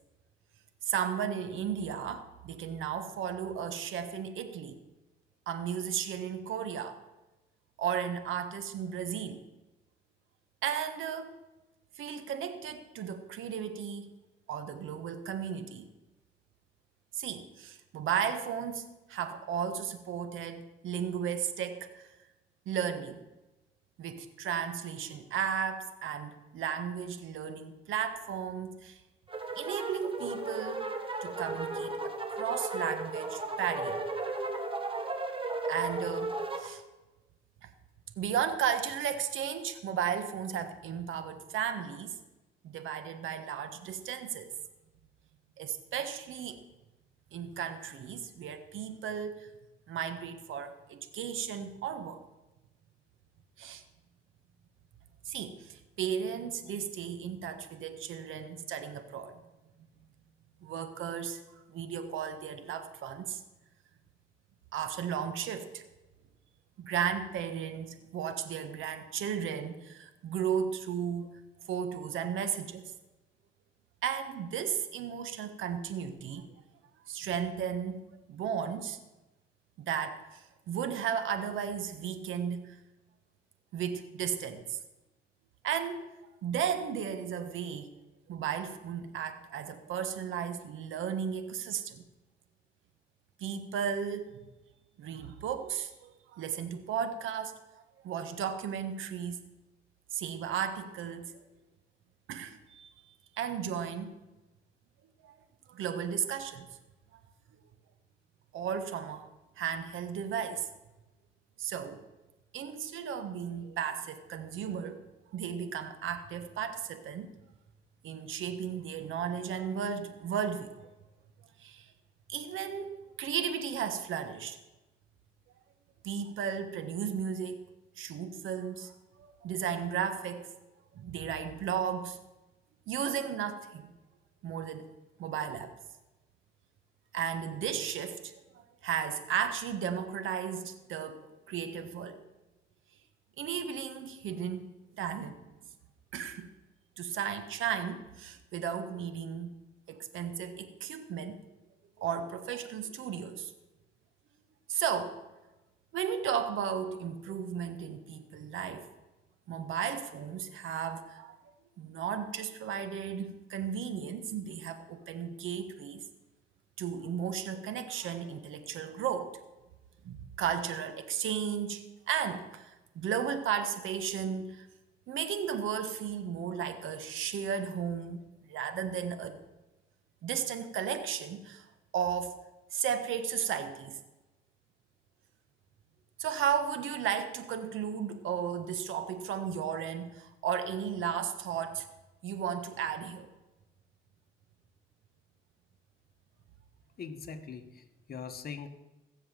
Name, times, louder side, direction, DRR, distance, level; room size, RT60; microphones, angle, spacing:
voice 1, 0.8-4.8 5.5-7.0 7.8-9.4 10.6-11.4 12.0-14.1 14.5-15.9 17.1-22.1 22.6-23.2 24.0-29.0 29.6-30.9 31.2-34.1 35.6-36.8 37.6-37.7 38.2-42.2 42.6-44.5 45.6-46.6 47.3-49.5 49.9-52.2 53.6-53.8 55.2-59.4 60.6-61.4 61.7-63.4 64.7-65.8 66.8-71.3 71.7-72.9 74.0-76.5 77.1-79.0 79.8-82.8 83.7-84.8 85.6-86.1 86.4-87.9 88.3-92.0 93.4-94.3 95.0-97.5 98.0-99.4 100.1-101.3 102.3-102.9 103.3-104.1 105.2-105.3 105.7-106.7 108.5-109.3 109.6-110.7 111.6-112.0 112.5-115.0 115.3-117.3 118.0-120.9 121.6-121.9 122.3-124.6 126.0-127.6 128.0-128.9 129.2-130.5 130.9-132.2 132.9-133.9 134.4-134.9 135.2-135.7 137.1-142.2 143.4-145.3 146.1-146.5 147.0-149.5 149.9-151.4 152.0-153.5 154.7-155.2 155.9-158.9 159.5-161.4 161.8-166.0 166.8-169.3 170.0-174.7 175.1-178.2 178.5-179.4 180.2-181.7 181.9-182.4 182.7-184.0 186.2-191.9 192.2-193.3, right 8 dB, 80° right, 9 dB, 1.5 m, -34 dB
sound 1, 29.3-36.7, right 2 dB, 25° right, 1.6 m, -35 dB
voice 2, 197.0-198.7, left 6 dB, 50° left, 8 dB, 1.4 m, -42 dB
16.5 x 7.4 x 7.5 m, 1.0 s
cardioid pair, 90°, 20 cm